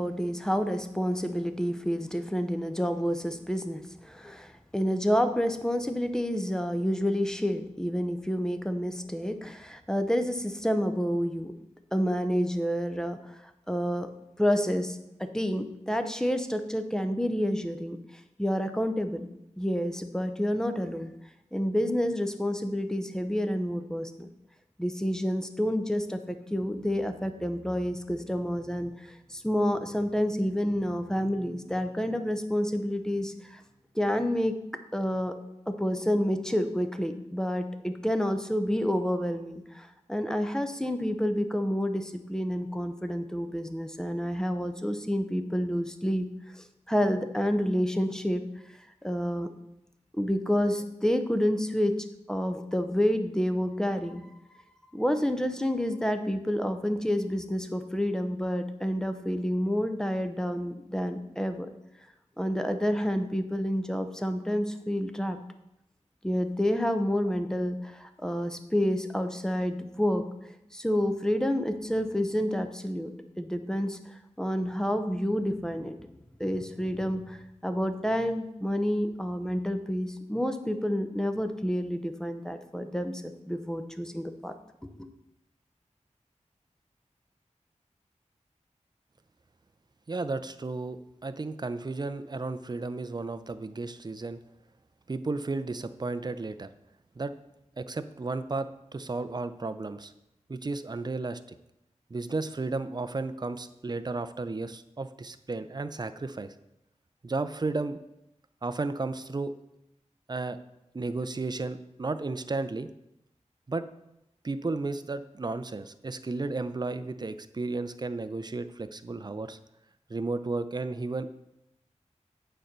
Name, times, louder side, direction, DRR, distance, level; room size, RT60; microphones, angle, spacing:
voice 1, 0.0-11.5 11.9-13.4 13.7-14.1 14.4-18.0 18.4-19.3 19.6-21.1 21.5-24.3 24.8-33.6 33.9-34.5 34.9-35.3 35.7-46.3 46.6-48.4 49.0-49.5 50.1-51.9 52.3-54.3 54.9-61.7 62.4-65.4 66.2-70.2 70.7-73.1 73.4-74.0 74.4-76.0 76.4-84.5 85.0-85.1, equal, 5° left, 8 dB, 0.7 m, -29 dB
voice 2, 90.1-94.4 95.1-96.7 97.2-97.3 97.8-100.1 100.5-101.6 102.1-106.5 107.2-108.0 108.6-109.5 110.3-110.6 110.9-112.9 113.7-113.9 114.4-119.6 120.1-121.3, right 3 dB, 35° right, 11 dB, 0.5 m, -33 dB
9.1 x 4.4 x 6.6 m, 0.86 s
wide cardioid pair, 85°, 12 cm